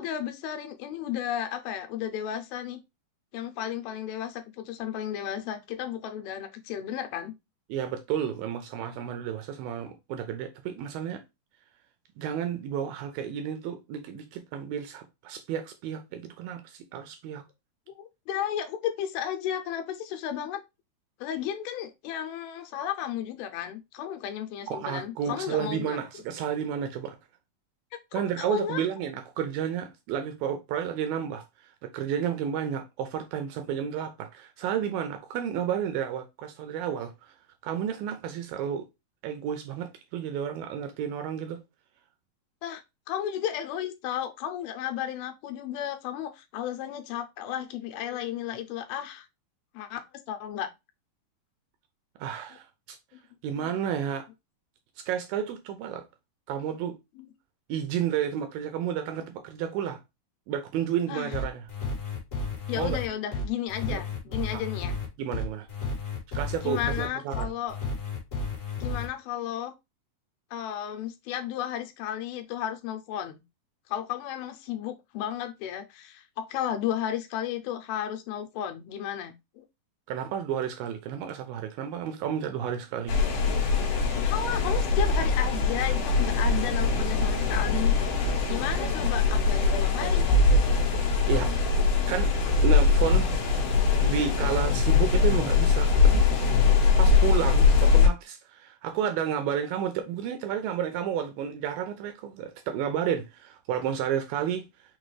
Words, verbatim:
Udah besar ini, ini udah apa ya? Udah dewasa nih. Yang paling-paling dewasa, keputusan paling dewasa. Kita bukan udah anak kecil, bener kan? Iya betul, memang sama-sama udah dewasa sama udah gede. Tapi masalahnya jangan dibawa hal kayak gini tuh dikit-dikit ambil sa- sepihak-sepihak kayak gitu. Kenapa sih harus sepihak? Udah, ya udah bisa aja. Kenapa sih susah banget? Lagian kan yang salah kamu juga kan? Kamu bukan yang punya Kok simpanan. aku Kamu nggak salah mau di mana? nggak? Salah di mana coba? Kan dari awal aku bilangin, aku kerjanya lagi pro- proyek lagi nambah, kerjanya makin banyak, overtime sampai jam delapan. Salah di mana? Aku kan ngabarin dari awal, kasih tau dari awal. Kamunya kenapa sih selalu egois banget gitu, jadi orang nggak ngertiin orang gitu? Nah, kamu juga egois tau. Kamu nggak ngabarin aku juga. Kamu alasannya capek lah, K P I lah, inilah itulah. Ah, males tau nggak? Ah, gimana ya? Sekali-sekali tuh coba lah, kamu tuh izin dari tempat kerja kamu datang ke tempat kerjaku lah, biar aku tunjukin gimana Ah, caranya. ya Mau udah nggak? ya udah. Gini aja, gini aja Ah, nih ya. gimana gimana? Kasih aku kasih Gimana aku saran. kalau, gimana kalau em, setiap dua hari sekali itu harus nelfon. Kalau kamu emang sibuk banget ya, oke lah dua hari sekali itu harus nelfon. Gimana? Kenapa harus dua hari sekali? Kenapa nggak satu hari? Kenapa kamu kamu minta dua hari sekali? Kalau kamu setiap hari aja itu nggak ada nelfonnya sama sekali. Gimana coba apa yang kamu hari? Iya, kan nelpon di kala sibuk itu emang nggak bisa. Tapi pas pulang otomatis aku ada ngabarin kamu. Tiap bukannya tiap hari ngabarin kamu walaupun jarang, tapi aku tetap ngabarin. Walaupun sehari sekali,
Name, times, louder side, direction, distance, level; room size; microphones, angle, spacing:
voice 1, 0.0-2.8 3.3-7.3 17.9-20.6 21.2-26.0 28.1-28.8 42.6-42.8 43.1-49.3 49.7-50.0 50.3-50.7 53.5-53.7 57.2-57.3 61.1-61.3 62.7-65.0 66.6-67.8 68.8-69.7 70.5-73.4 73.9-79.7 84.2-88.0 88.5-90.2, left 10 dB, 85° left, 2.5 m, -33 dB
voice 2, 7.7-11.2 12.2-17.4 24.7-27.2 28.1-37.3 37.6-38.9 39.2-41.6 52.2-53.0 53.4-54.3 55.1-56.0 56.5-57.0 57.7-60.0 60.5-61.7 62.7-63.0 63.9-64.0 64.5-64.7 65.2-65.7 66.3-67.5 80.1-83.2 91.3-91.5 92.1-92.3 92.6-93.3 94.0-96.3 97.0-104.7, right 8 dB, 80° right, 2.1 m, -31 dB
sound 1, 61.3-69.1, left 3 dB, 50° left, 2.1 m, -32 dB
sound 2, 83.1-98.1, left 4 dB, 65° left, 2.2 m, -22 dB
6.0 x 2.3 x 3.1 m
omnidirectional pair, 4.4 m